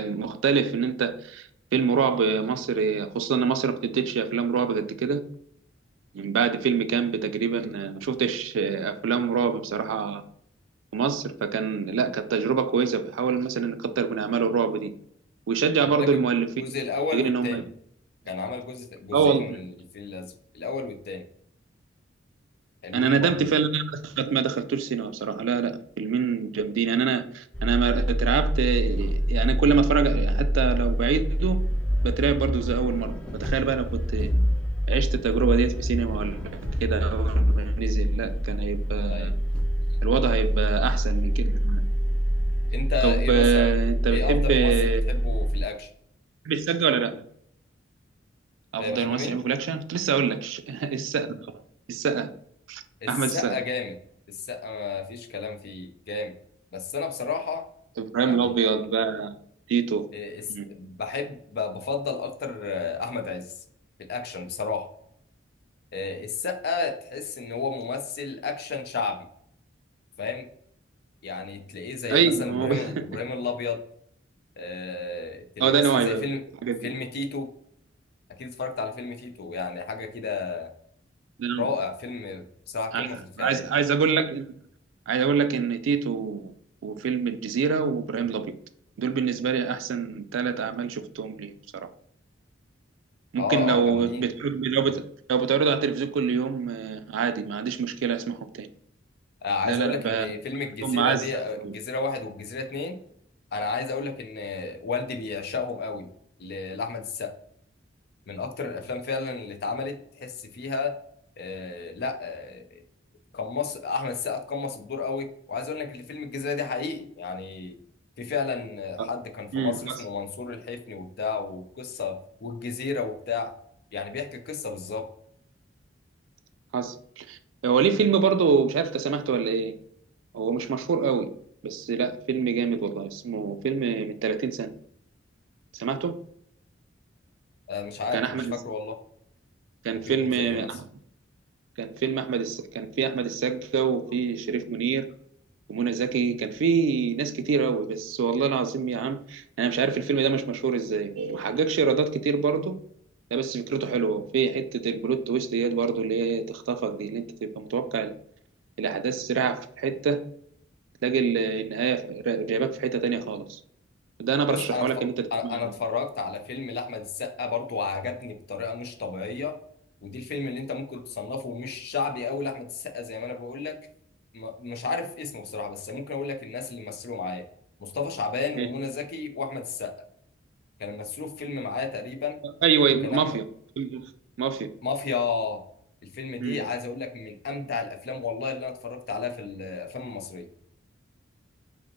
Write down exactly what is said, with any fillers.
مختلف ان انت فيلم رعب مصري، خصوصا ان مصر ما بتنتجش افلام رعب قد كده. من بعد فيلم كامب تقريبا ما شفتش افلام رعب بصراحه في مصر، فكان لا كانت تجربه كويسه. بحاول مثلا نكتر من اعمال الرعب دي، ويشجع ده برضو المؤلفين الجزء الاول ان هم. والتاني، كان عمل جزء اه جزئين والله. من الفيل الازرق، الاول والتاني، انا حلوين ندمت برضه. فعلا ان انا دخلت ما دخلتوش سينما بصراحه. لا لا فيلمين جامدين يعني. انا انا ما اترعبت يعني، كل ما اتفرج حتى لو بعيده بترعب برضو زي اول مره. بتخيل بقى لو كنت عشت التجربه ديت في سينما ولا كده اول ما نزل، لا كان هيبقى الوضع هيبقى احسن من كده. انت طب ايه مثلا، آه، انت ايه بتحب افضل ممثل بتحبه في الاكشن؟ بتسجل ولا لا؟ آه، افضل ممثل في مين؟ الاكشن كنت لسه اقول لك السقا. السقا، احمد السقا السقا. جامد، السقا ما فيش كلام فيه جامد، بس انا بصراحة ابراهيم يعني الابيض بقى، تيتو. إيه، الس- مم. بحب بفضل اكتر آه، احمد عز في الاكشن بصراحة. آه، السقا تحس ان هو ممثل اكشن شعبي، فاهم؟ يعني تلاقيه زي ايوه مثلا ما هو ابراهيم ابراهيم الابيض. آه، هو تلاقيه ده مثلا نوعي زي بقى فيلم الحاجات دي. فيلم تيتو. اكيد اتفرجت على فيلم تيتو، يعني حاجه كده ده رائع، فيلم بصراحه قمه في عايز الفن. عايز اقول لك عايز اقول لك ان تيتو وفيلم الجزيره وابراهيم الابيض دول بالنسبه لي احسن ثلاث اعمال شفتهم ليه بصراحه. ممكن اه اه لو جامدين. بتعرض لو بت... لو بتعرض على التلفزيون كل يوم آه، عادي ما عنديش مشكله اسمعهم تاني. آه، لا عايز اقول لك لا ان فيلم بحطهم الجزيره دي، معزه. آه، الجزيره واحد والجزيره اتنين، انا عايز اقول لك ان والدي بيعشقهم قوي ل- لاحمد السقا. من اكتر الافلام فعلا اللي اتعملت تحس فيها آه لا آه قمص احمد السقا، قمص الدور قوي. وعايز اقول لك ان فيلم الجزيره دي حقيقي يعني، في فعلا حد كان في امم مصر بس اسمه منصور الحفني وبتاع، وقصه والجزيره وبتاع، يعني بيحكي القصه بالظبط. حصل. هو ليه فيلم برضه مش عارف انت سمعته ولا ايه. هو مش مشهور قوي بس لا فيلم جامد والله، اسمه فيلم من ثلاثين سنة. سمعته؟ آه مش كان عارف، مش احمد فاكره الس- والله. كان ممكن يكون فيلم فيلم ايه مثلا؟ كان فيلم احمد الس... كان في احمد السقا وفي شريف منير ومنى زكي. كان في ناس كتير قوي بس والله العظيم يا عم انا مش عارف الفيلم ده مش مشهور ازاي. ما حققش ايرادات كتير برضه. لا بس فكرته حلوه في حته البلوت تويست ديت برضه اللي هي تخطفك دي، اللي انت تبقى متوقع الاحداث سريعه في حته تلاقي ال- النهايه في- جايباك في حته تانيه خالص. ده انا بص انا برشحه لك ان اتف- انت انا أنا تسمعه. اتفرجت على فيلم لاحمد السقا برضو وعجبني بطريقه مش طبيعيه، ودي الفيلم اللي انت ممكن تصنفه مش شعبي قوي لاحمد السقا زي ما انا بقول لك. م- مش عارف اسمه بصراحه، بس ممكن اقول لك الناس اللي مثلوا معاه: مصطفى شعبان إيه. ومنى زكي واحمد السقا. كانوا مثلوا في فيلم معاه تقريبا. ايوه ايوه وكان أحمد مافيا. مافيا. مافيا. الفيلم دي مم. عايز اقول لك من امتع الافلام والله اللي انا اتفرجت عليها في الافلام المصريه.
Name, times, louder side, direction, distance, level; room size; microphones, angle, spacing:
voice 1, 0.0-1.5 1.7-5.2 6.1-10.2 10.9-14.9 15.5-16.6 17.1-17.6 19.1-19.6 22.9-31.7 32.0-34.3 34.9-36.4 36.8-39.3 40.0-41.8 43.0-45.0 46.5-47.2 48.7-51.4 51.9-52.3 52.7-53.6 58.0-59.3 59.7-60.1 60.5-60.7 72.1-72.8 75.6-76.2 76.6-76.9 81.4-81.7 82.9-83.1 83.4-84.5 85.1-86.5 86.8-88.6 89.0-91.9 93.3-98.7 99.6-100.3 100.8-101.3 101.6-101.7 119.0-119.1 119.5-120.0 126.7-127.4 127.6-129.7 130.3-131.3 131.6-134.7 135.7-136.1 138.1-138.5 139.8-140.8 141.8-145.1 145.7-152.7 153.3-158.1 158.8-160.2 161.0-163.6 164.2-165.7 178.6-178.7 182.6-183.4 183.8-184.1 184.4-184.7 186.4-186.6, right 6 dB, 85° right, 0.4 m, -25 dB
voice 2, 15.8-16.2 16.6-17.6 18.3-21.2 22.8-23.4 39.1-39.3 42.7-43.7 44.1-45.9 48.8-49.4 53.0-54.0 54.3-56.3 56.7-57.7 58.3-58.8 60.1-60.4 60.7-63.6 64.0-64.9 65.9-69.3 70.2-70.5 71.2-73.8 74.6-76.4 76.8-77.5 78.4-80.7 81.6-83.7 93.4-94.3 99.4-103.0 103.5-106.1 106.4-107.3 108.3-110.9 111.4-112.8 113.3-117.8 118.2-123.5 123.9-125.1 137.7-139.0 139.9-140.7 164.5-165.0 165.3-169.6 170.0-173.8 174.3-177.5 177.8-179.9 180.8-182.4 183.0-183.4 184.8-185.6 186.0-190.5, left 4 dB, 55° left, 0.5 m, -32 dB
sound 1, 27.5-45.6, equal, 5° left, 0.5 m, -25 dB
5.0 x 2.1 x 2.9 m
head